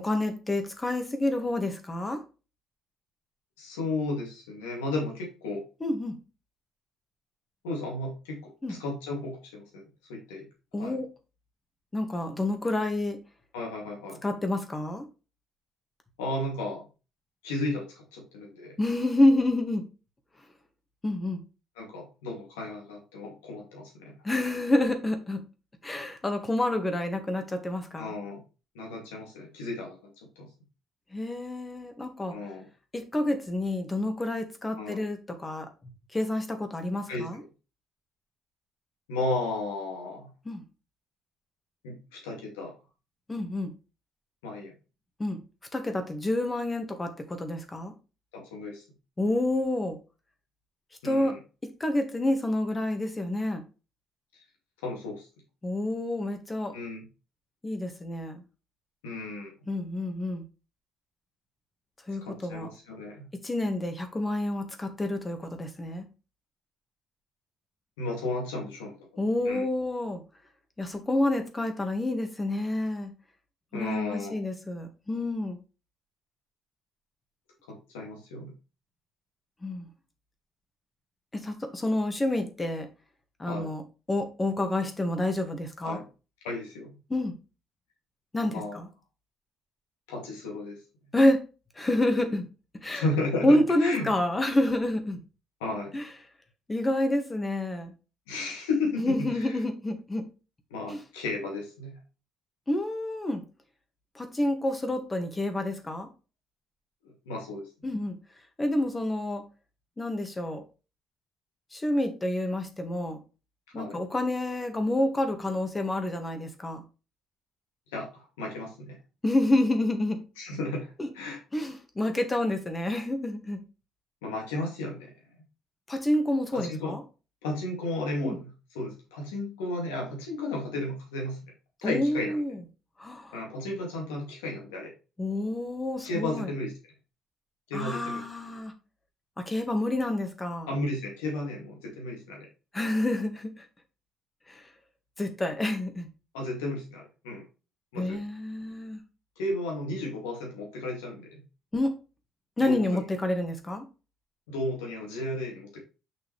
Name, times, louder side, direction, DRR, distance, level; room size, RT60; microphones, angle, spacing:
voice 1, 0.0-2.2 5.8-6.1 8.6-8.8 10.7-11.1 11.9-13.2 14.2-15.1 18.8-19.8 21.0-21.4 24.2-25.4 25.8-28.1 31.1-32.4 32.9-35.7 36.1-37.4 40.5-40.6 43.3-43.7 45.2-45.4 45.7-47.9 49.2-50.0 51.0-51.4 51.8-53.6 55.6-56.7 57.6-58.4 59.7-60.4 62.1-62.7 63.4-66.0 69.2-70.2 70.8-73.1 73.7-75.6 79.6-79.9 81.4-82.9 83.4-83.8 84.1-86.0 87.1-87.3 88.3-88.9 91.1-91.4 91.8-92.5 92.8-93.0 93.4-95.2 95.9-96.0 96.7-97.9 99.0-100.2 100.9-101.0 102.7-103.4 104.2-106.1 107.8-108.1 108.6-109.4 110.0-110.6 111.7-113.2 113.7-116.8 119.2-120.2 121.0-121.1 121.5-123.6 125.9-127.0 128.2-128.4 131.8-132.6 133.0-133.3 135.2-136.5 137.7-138.7 139.4-140.7 142.7-143.6 144.5-144.6 145.2-146.1 148.0-149.0 151.7-151.9 152.6-153.9, left 1 dB, 20° left, 6 dB, 2.0 m, -28 dB
voice 2, 3.6-5.6 7.6-8.4 8.7-9.8 10.1-10.5 10.8-11.0 13.5-14.2 16.2-16.8 17.4-18.7 21.8-24.1 28.0-28.4 28.7-30.0 30.4-30.5 32.3-32.7 34.8-35.0 37.1-37.4 39.1-40.3 41.8-42.7 44.4-44.7 48.3-48.8 51.0-51.4 54.3-54.4 54.8-55.3 56.7-57.0 59.0-59.5 62.2-63.3 68.0-69.6 73.7-74.4 77.7-78.5 83.5-83.7 85.8-86.0 86.4-87.0 88.5-88.8 90.1-90.8 92.9-94.1 95.6-95.9 98.3-99.6 100.7-101.9 107.0-107.7 113.7-114.0 117.9-118.9 120.4-121.4 124.2-125.1 126.5-126.9 127.4-131.4 131.8-132.4 133.3-134.9 136.0-136.7 137.7-138.2 140.7-142.5 146.3-147.4 147.9-148.2 149.4-151.4 152.6-153.1 154.5-155.8, left 2 dB, 80° left, 0 dB, 2.7 m, -34 dB
6.2 x 6.1 x 3.4 m, 0.31 s
hypercardioid pair, 50°, 0 cm